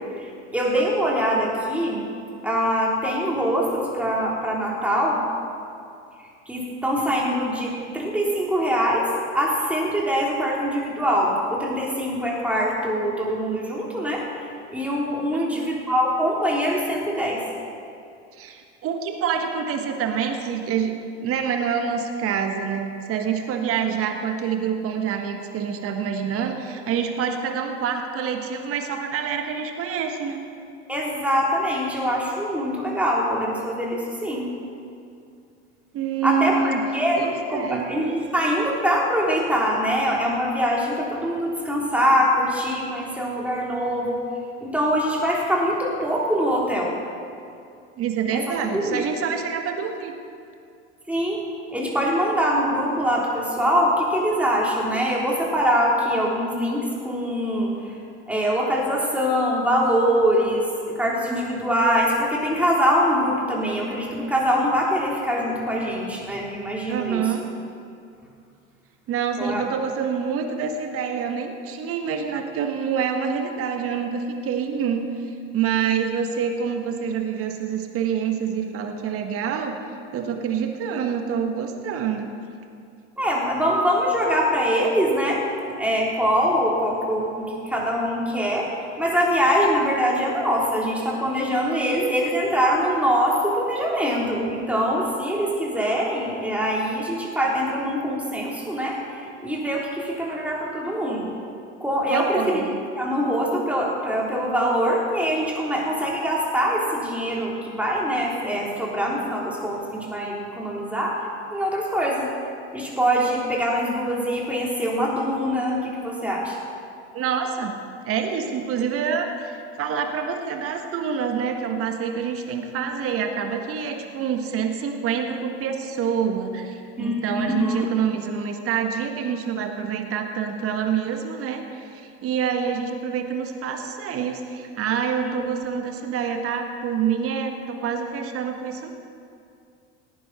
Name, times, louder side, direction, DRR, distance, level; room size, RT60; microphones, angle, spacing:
voice 1, 0.2-2.0 2.4-5.2 6.5-14.4 14.7-17.4 30.9-34.5 36.2-44.2 44.6-46.9 48.3-48.4 48.7-49.0 51.1-51.4 51.7-57.9 58.3-60.7 61.0-67.2 69.4-69.6 83.2-85.4 85.8-101.3 101.8-102.7 103.0-111.2 111.5-112.3 112.7-116.6 127.0-127.9 135.2-135.3, equal, 5° right, -4 dB, 3.6 m, -23 dB
voice 2, 15.3-15.7 18.4-20.9 21.2-30.4 35.9-36.8 37.1-37.8 48.0-50.1 66.9-67.5 69.1-79.8 80.1-82.3 102.1-102.6 117.1-117.7 118.0-138.9, right 7 dB, 40° right, 5 dB, 1.4 m, -26 dB
18.0 x 10.0 x 4.3 m, 2.4 s
hypercardioid pair, 80°, 34 cm